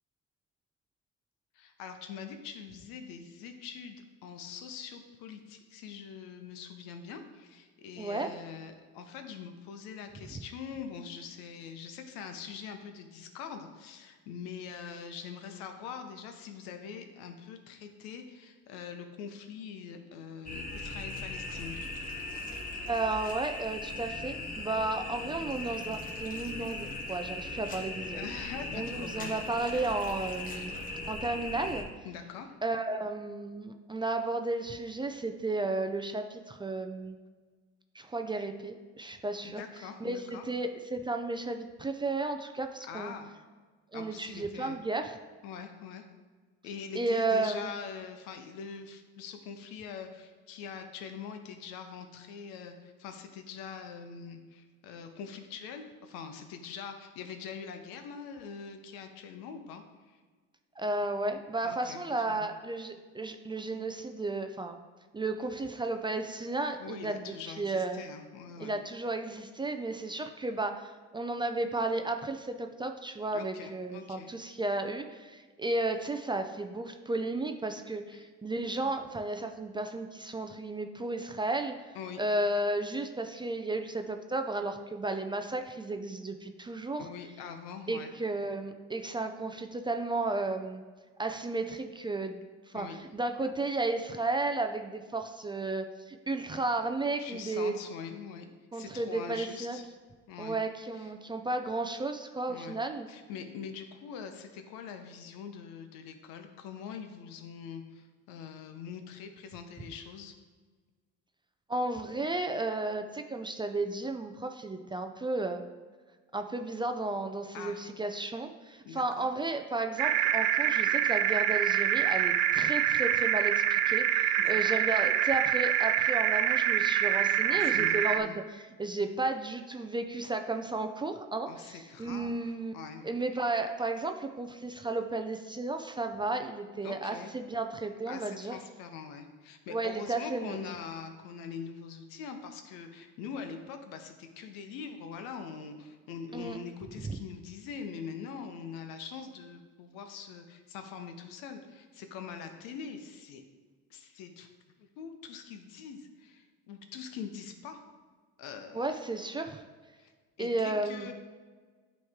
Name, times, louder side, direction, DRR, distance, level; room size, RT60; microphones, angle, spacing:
voice 1, 1.6-21.8 28.1-29.4 29.7-30.0 32.0-32.6 39.4-40.4 42.9-43.3 43.9-44.8 45.4-46.0 46.6-60.2 61.6-62.5 66.8-68.8 73.3-74.3 78.1-78.3 81.9-82.2 87.0-88.1 92.7-93.0 97.2-98.5 98.7-99.8 100.3-100.6 101.0-101.1 102.5-102.8 103.1-110.3 117.5-117.8 118.9-119.3 124.4-124.8 127.4-128.4 131.5-133.1 136.8-137.3 138.1-153.4 153.9-154.5 154.8-157.8 158.4-159.0 160.0-160.1 160.4-161.1, left 6 dB, 80° left, 6 dB, 0.8 m, -43 dB
voice 2, 8.0-8.3 10.3-10.4 22.9-28.2 28.7-30.8 31.1-31.9 32.6-37.2 37.9-39.6 40.0-43.1 43.9-45.2 47.0-47.7 60.8-64.8 65.1-68.0 68.6-81.8 82.2-87.1 87.9-90.8 91.2-92.4 92.7-97.8 98.7-99.8 100.4-103.1 111.7-115.6 116.3-132.7 133.0-138.5 139.7-140.6 146.3-146.6 147.0-147.2 158.7-159.6 160.4-161.1, right 2 dB, 15° right, 6 dB, 0.4 m, -33 dB
sound 1, 20.4-31.8, left 2 dB, 25° left, 1.2 m, -39 dB
sound 2, 120.0-128.2, right 11 dB, 70° right, 0.5 m, -26 dB
9.3 x 3.2 x 3.6 m, 1.4 s
supercardioid pair, 80°, 33 cm